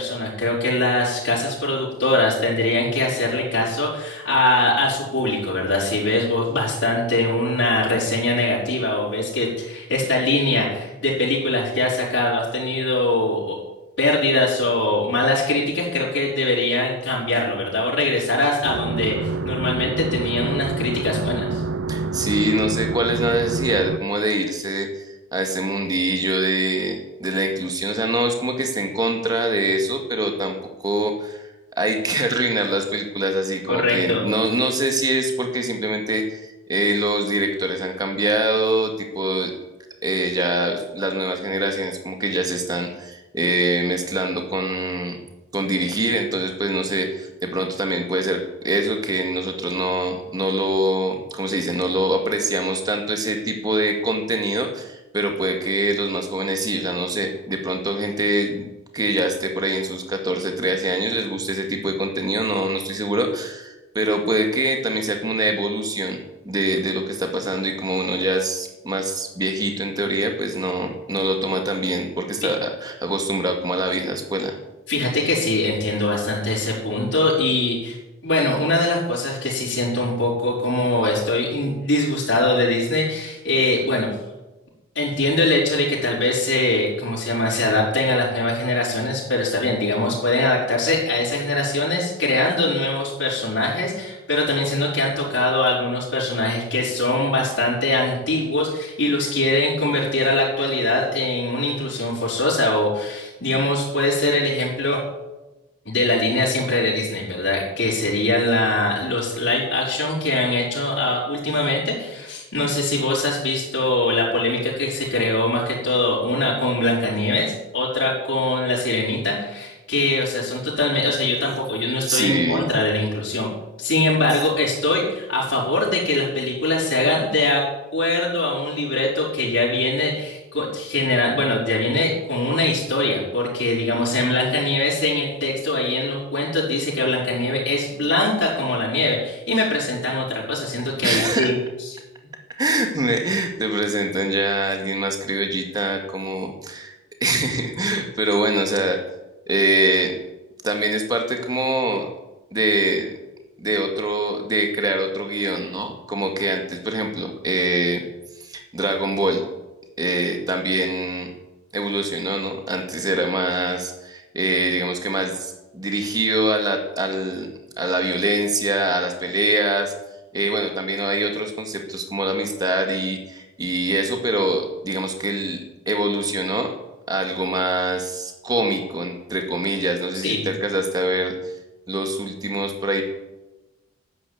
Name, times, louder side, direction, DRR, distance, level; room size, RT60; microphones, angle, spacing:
voice 1, 0.0-13.6 14.0-21.6 33.7-34.2 72.4-72.5 74.9-78.0 78.2-84.1 84.9-105.0 105.8-123.5 123.8-127.6 127.9-141.5 141.8-142.0 180.2-180.4, left 2 dB, 75° left, -6 dB, 4.9 m, -22 dB
sound 1, 18.6-24.0, right 3 dB, 85° right, 0.5 m, -26 dB
voice 2, 21.9-30.6 30.8-31.5 31.8-39.5 40.0-45.2 45.5-48.4 48.6-66.2 66.4-74.6 122.1-122.7 141.0-141.5 142.6-147.0 147.2-149.0 149.5-150.1 150.6-152.1 152.5-153.1 153.6-158.0 158.4-159.4 160.0-161.3 161.7-167.5 167.8-169.9 170.3-175.6 175.9-176.7 177.1-181.5 181.9-183.0, right 1 dB, 20° right, 5 dB, 2.1 m, -24 dB
13.0 x 10.0 x 8.4 m, 1.0 s
head